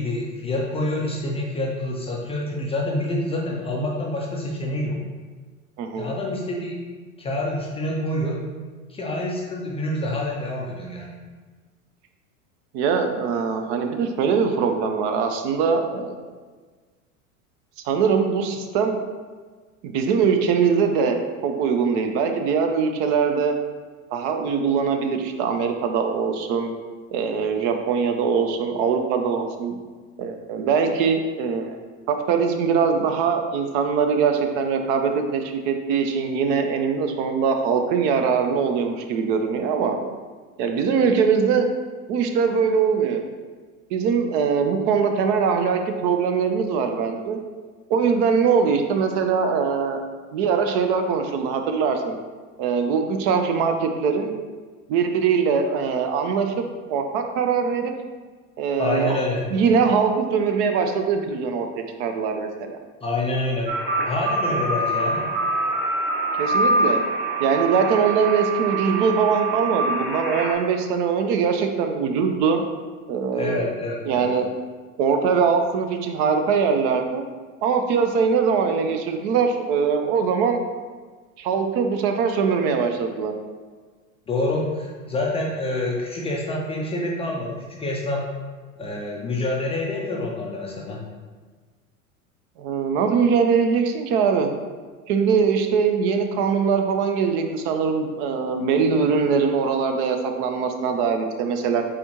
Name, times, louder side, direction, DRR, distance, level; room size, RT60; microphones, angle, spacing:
voice 1, 0.0-5.0 6.0-6.8 7.2-8.4 8.9-11.1 58.8-59.4 63.0-63.7 64.0-65.3 73.3-74.3 84.3-88.2 88.8-91.0, left 1 dB, 15° left, -2 dB, 0.4 m, -27 dB
voice 2, 5.8-6.1 12.7-16.1 17.8-19.0 19.8-23.5 24.1-26.7 27.1-29.8 30.2-31.8 32.1-40.0 40.6-41.7 42.1-43.2 43.9-47.4 47.9-50.0 50.3-52.1 52.6-54.3 54.9-56.6 56.9-57.9 58.6-59.2 59.5-62.8 66.4-67.0 67.4-72.6 73.1-73.6 74.1-74.5 75.0-77.3 77.6-80.6 81.4-83.3 92.6-94.5 95.1-101.8, right 6 dB, 40° right, 5 dB, 0.5 m, -22 dB
Freq Stays Up, 63.7-70.5, right 2 dB, 25° right, 0.9 m, -25 dB
4.1 x 3.7 x 2.9 m, 1.4 s
hypercardioid pair, 85°, 42 cm